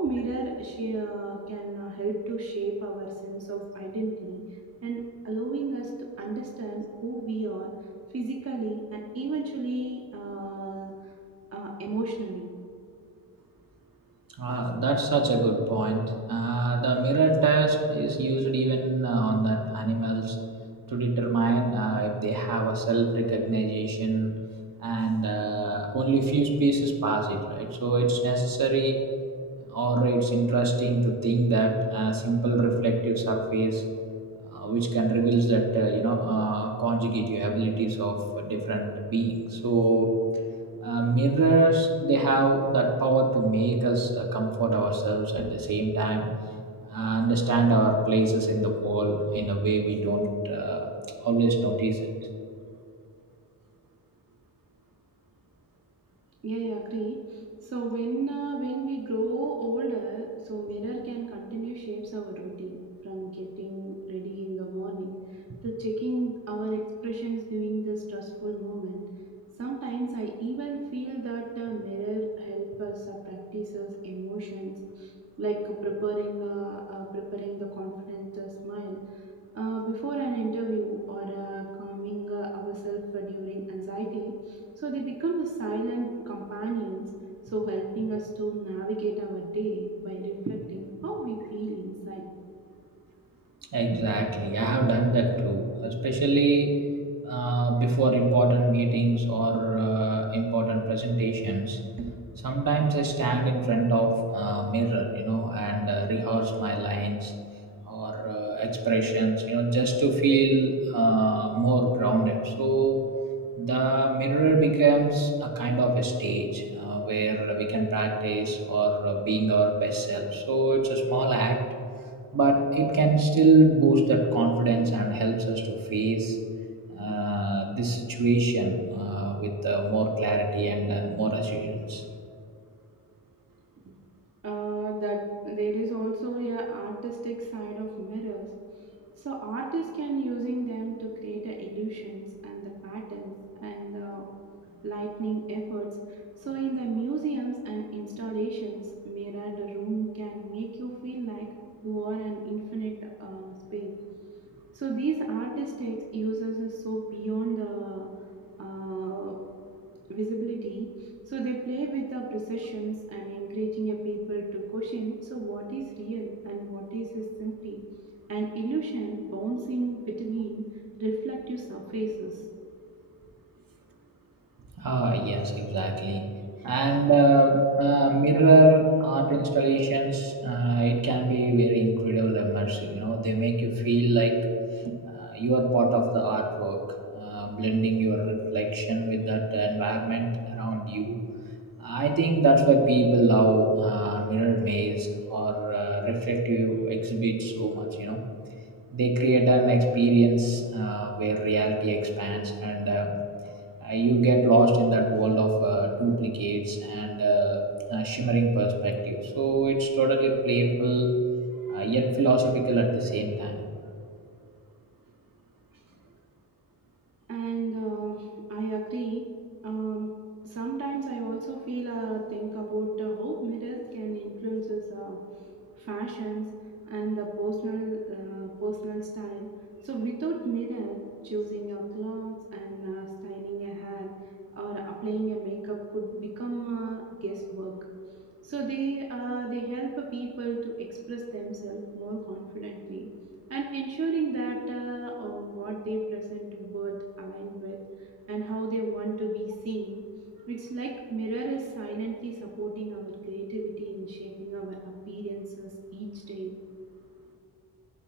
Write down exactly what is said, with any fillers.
Mirror she, uh, can uh, help to shape our sense of identity and allowing us to understand who we are physically and eventually uh, uh, emotionally. Uh, that's such a good point. Uh, the mirror test is used even uh, on the animals to determine uh, if they have a self-recognition, and uh, only few species pass it, right? So it's necessary, or it's interesting to think that a simple reflective surface, uh, which can reveal that uh, you know uh, conjugative abilities of different beings. So uh, mirrors, they have that power to make us uh, comfort ourselves at the same time, uh, understand our places in the world in a way we don't uh, always notice it. Yeah, I agree. So when uh, when we grow older, so mirror can continue shapes our routine from getting ready in the morning to checking our expressions during the stressful moment. Sometimes I even feel that the mirror help us uh, practice us emotions, like uh, preparing uh, uh, preparing the confident uh, smile uh, before an interview or uh, calming uh, ourselves during anxiety. So they become the silent companions, so helping us to navigate our day by reflecting how we feel inside. Exactly, I have done that too, especially uh, before important meetings or uh, important presentations. Sometimes I stand in front of a mirror, you know, and uh, rehearse my lines or uh, expressions, you know, just to feel uh, more grounded. So the mirror becomes a kind of a stage uh, where we can practice or uh, being our best self. So it's a small act, but it can still boost that confidence and helps us to face uh, this situation uh, with uh, more clarity and uh, more assurance. Uh, that there is also a artistic side of mirrors. So artists can using them to create the illusions and the patterns and the lightning efforts. So in the museums and installations, mirrored room can make you feel like you are an infinite uh, space. So these artistics uses is so beyond the uh, visibility. So they play with the precisions and encouraging a people to question so what is real and what is is simply an illusion bouncing between reflective surfaces. Ah, yes, exactly. And uh, uh, mirror art installations, uh, it can be very incredible immersive. You know, they make you feel like uh, you are part of the artwork, uh, blending your reflection with that environment around you. I think that's why people love uh, mirror maze or uh, reflective exhibits so much. You know, they create an experience uh, where reality expands, and uh, uh, you get lost in that world of uh, duplicates and uh, uh, shimmering perspectives. So it's totally playful, uh, yet philosophical at the same time. And uh, I agree. Um, sometimes I also feel uh, think about uh, how mirrors can influence us, uh, fashions and the personal uh, personal style. So without mirror, choosing a clothes and uh, styling a hair or applying a makeup could become uh, guesswork. So they uh, they help people to express themselves more confidently and ensuring that uh, uh, what they present to worth align with and how they want to be seen. It's like mirror is silently supporting our creativity in shaping our appearances each day.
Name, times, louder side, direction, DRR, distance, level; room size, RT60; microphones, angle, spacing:
voice 1, 0.0-7.7 8.1-11.1 11.5-12.5 56.4-62.8 63.0-69.0 69.6-79.3 79.5-87.1 87.5-92.3 133.8-133.9 134.4-138.5 139.2-144.3 144.8-151.5 151.8-154.0 154.7-158.1 158.6-159.4 160.1-167.8 168.3-170.7 171.0-172.5 217.3-219.2 219.6-220.1 220.4-225.2 225.8-226.5 226.9-229.5 229.8-234.1 234.6-237.8 238.4-243.1 243.5-250.0 250.5-256.6, right 3 dB, 35° right, 0 dB, 0.8 m, -33 dB
voice 2, 14.4-20.4 20.9-24.3 24.8-29.0 29.7-33.8 34.5-40.1 40.8-46.3 46.9-50.9 51.2-52.1 93.7-96.8 97.2-102.1 102.4-107.3 107.8-113.0 113.6-121.6 122.3-126.4 126.9-132.0 174.8-176.2 176.6-184.4 185.1-186.8 187.1-191.2 191.8-198.2 198.9-203.2 203.8-207.6 207.9-211.2 211.7-213.6, right 2 dB, 55° right, 3 dB, 1.0 m, -24 dB
14.5 x 7.3 x 2.4 m, 2.4 s
wide cardioid pair, 150°, 41 cm